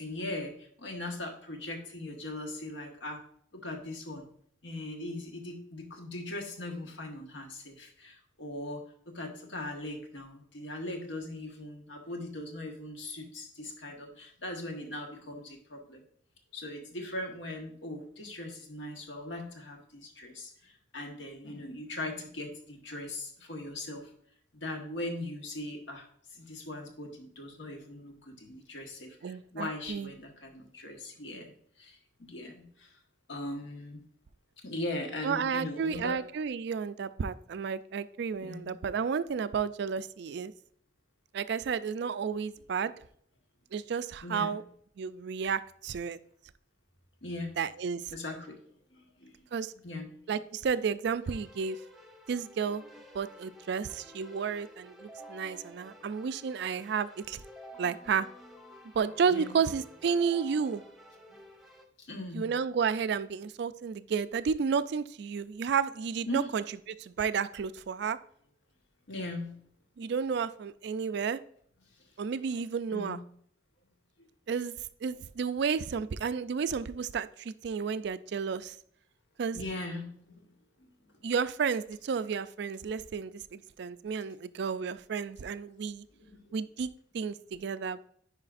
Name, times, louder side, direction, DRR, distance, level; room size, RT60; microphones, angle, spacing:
voice 1, 0.0-3.2 3.5-4.3 4.6-16.0 16.5-24.1 24.5-32.9 33.3-34.0 34.6-36.2 38.4-38.8 44.2-44.5 47.2-47.6 48.1-49.3 49.8-50.1 56.0-56.1 59.3-59.6 61.3-61.4 62.0-62.5 66.2-66.5 69.1-69.5 72.0-72.1 72.5-72.6 72.9-73.2 79.5-80.5 80.8-81.2 86.1-86.6, left 1 dB, 80° left, 3 dB, 1.4 m, -40 dB
voice 2, 29.2-30.1 35.2-40.5 41.3-42.9 43.7-44.6 45.0-46.2 47.6-48.1 49.5-49.7 50.3-51.8 52.3-52.8 53.1-57.4 57.8-58.3 58.9-60.8 62.3-68.2 70.0-71.4 72.2-73.2 74.5-74.7 75.0-78.8 79.4-79.6 81.2-86.0 86.5-88.0, right 6 dB, 65° right, 14 dB, 0.3 m, -32 dB
Keyboard (musical), 51.2-61.8, equal, ahead, 0.8 m, -52 dB
9.7 x 4.9 x 2.5 m, 0.64 s
head